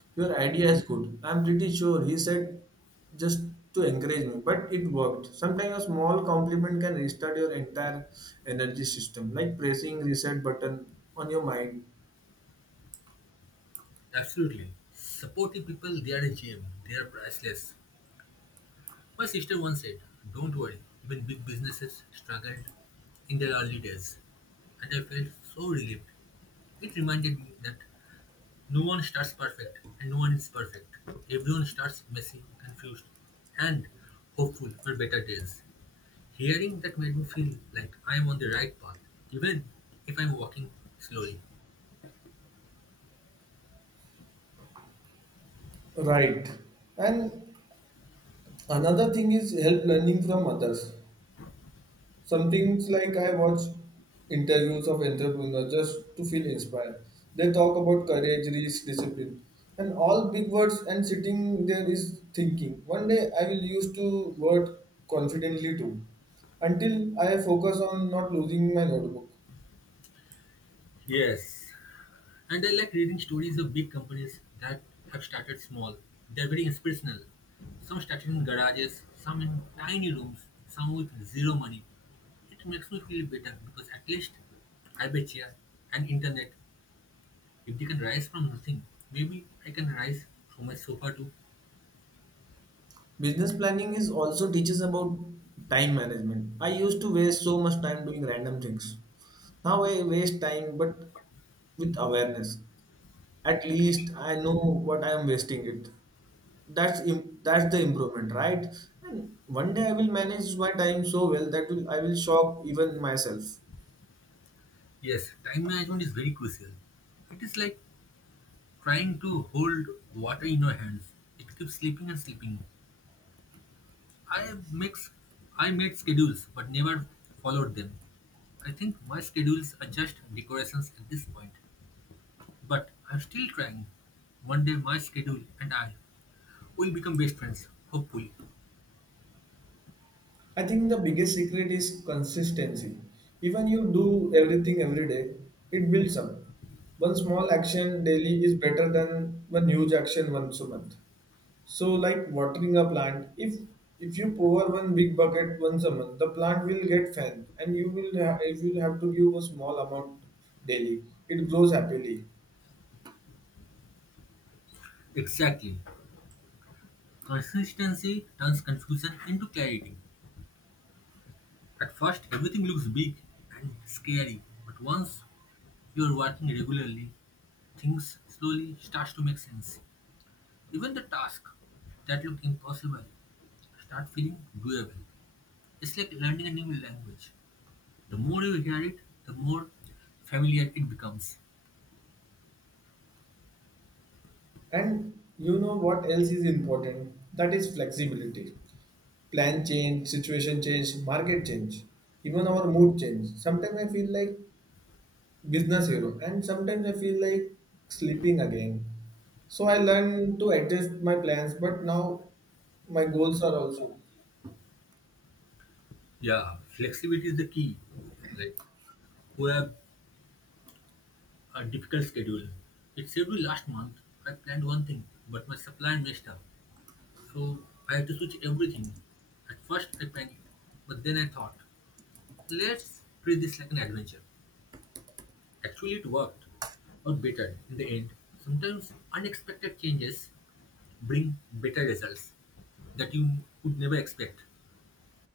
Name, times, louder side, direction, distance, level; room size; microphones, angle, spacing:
voice 1, 0.2-2.6 3.1-10.9 11.2-11.8 44.8-44.9 46.0-46.6 47.0-47.5 48.7-51.0 52.3-53.9 54.3-57.0 57.3-59.4 59.8-64.8 65.1-66.0 66.6-69.3 93.2-99.0 99.6-101.1 101.8-102.6 103.4-105.9 106.7-113.5 140.6-143.1 143.4-145.4 145.7-146.5 147.0-151.0 151.7-153.7 154.0-160.2 160.6-162.2 163.1-163.2 194.7-198.6 199.3-201.8 202.2-204.5 205.4-207.5 207.9-209.0 209.5-212.3 212.9-213.9 214.4-214.5 218.2-218.5, right 2 dB, 20° right, 0.4 m, -27 dB
voice 2, 14.1-14.7 15.1-17.6 19.2-19.9 20.3-20.8 21.1-21.9 22.3-22.6 23.3-24.0 24.8-25.3 25.6-26.0 26.8-27.7 28.7-29.7 30.0-30.7 31.3-32.3 32.6-33.0 33.6-33.8 34.4-35.5 36.4-38.9 39.3-39.6 40.1-40.7 41.1-41.3 51.4-51.5 71.1-71.8 72.5-74.3 74.6-74.8 75.1-76.0 76.3-77.2 77.6-78.9 79.2-80.4 80.8-81.8 82.6-84.3 85.0-85.5 85.9-86.5 87.7-88.8 89.1-90.2 90.6-91.3 104.0-104.1 115.0-116.5 117.3-117.7 118.9-121.0 121.6-122.6 124.3-125.1 125.6-127.0 127.4-127.9 128.6-130.8 131.1-131.5 132.7-133.9 134.4-135.9 136.8-137.6 137.9-138.3 165.1-165.8 167.3-169.9 171.8-173.1 173.5-173.7 174.0-174.4 174.8-175.1 176.0-177.1 177.8-178.1 178.4-179.6 180.7-181.4 182.1-183.0 183.9-184.9 185.8-187.1 188.1-188.9 189.3-189.6 190.3-191.2 208.2-208.3 213.8-213.9 216.2-218.1 218.4-218.5 219.4-219.8 221.5-222.5 223.0-223.9 224.3-226.4 227.3-227.6 227.9-228.9 229.7-230.3 230.9-231.5 232.5-232.8 233.3-234.0 235.6-236.3 237.0-238.1 238.5-238.9 239.1-240.2 241.0-242.1 242.9-244.3, left 3 dB, 80° left, 0.7 m, -31 dB
4.4 x 3.5 x 2.4 m
head